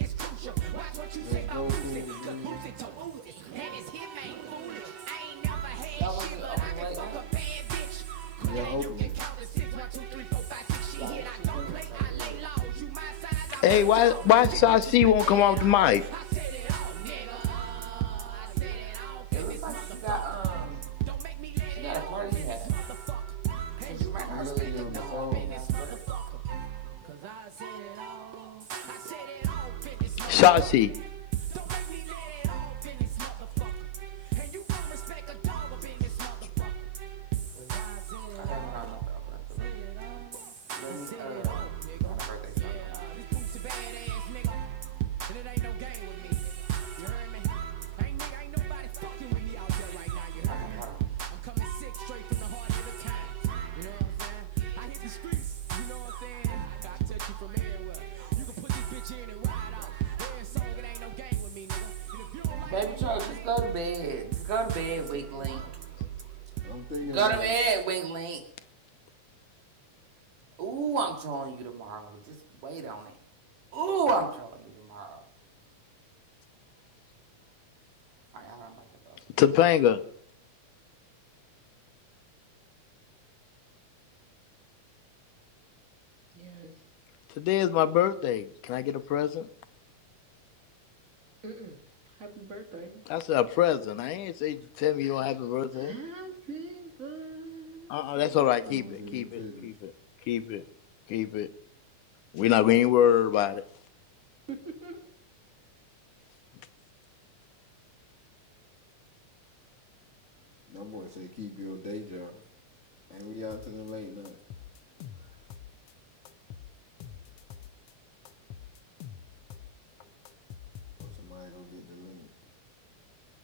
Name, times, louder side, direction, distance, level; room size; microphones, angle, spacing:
voice 1, 0.0-30.7 31.0-64.3 64.7-66.9, right 10 dB, 70° right, 1.6 m, -34 dB
voice 2, 1.2-2.6 8.4-9.1 23.5-23.6 24.3-25.5 66.6-67.6 98.6-99.7 110.7-112.4 112.9-114.4 115.1-115.4 121.0-122.3, left 2 dB, 40° left, 1.1 m, -38 dB
voice 3, 6.0-7.2 11.0-11.3 11.5-12.4 19.3-20.7 21.8-22.6 23.9-26.0 38.4-39.7 40.8-41.6 42.1-42.5 50.5-50.9 62.7-65.6 67.1-68.4 70.6-72.4 72.6-73.1 73.7-75.2 78.3-78.8, right 5 dB, 90° right, 3.8 m, -33 dB
voice 4, 13.6-16.0 30.3-30.9 79.4-80.0 87.4-89.5 93.1-95.9 97.9-99.7 100.3-100.6 101.1-101.5 102.3-103.6, left 11 dB, 90° left, 2.3 m, -23 dB
voice 5, 86.3-86.9 91.4-91.8 92.1-93.0 95.7-99.2 104.5-105.1, right 3 dB, 30° right, 1.9 m, -43 dB
sound 1, 113.5-113.9 114.3-115.9 116.3-117.9 118.3-119.8 120.0-121.5, left 9 dB, 70° left, 1.5 m, -46 dB
26.0 x 9.0 x 5.4 m
omnidirectional pair, 3.5 m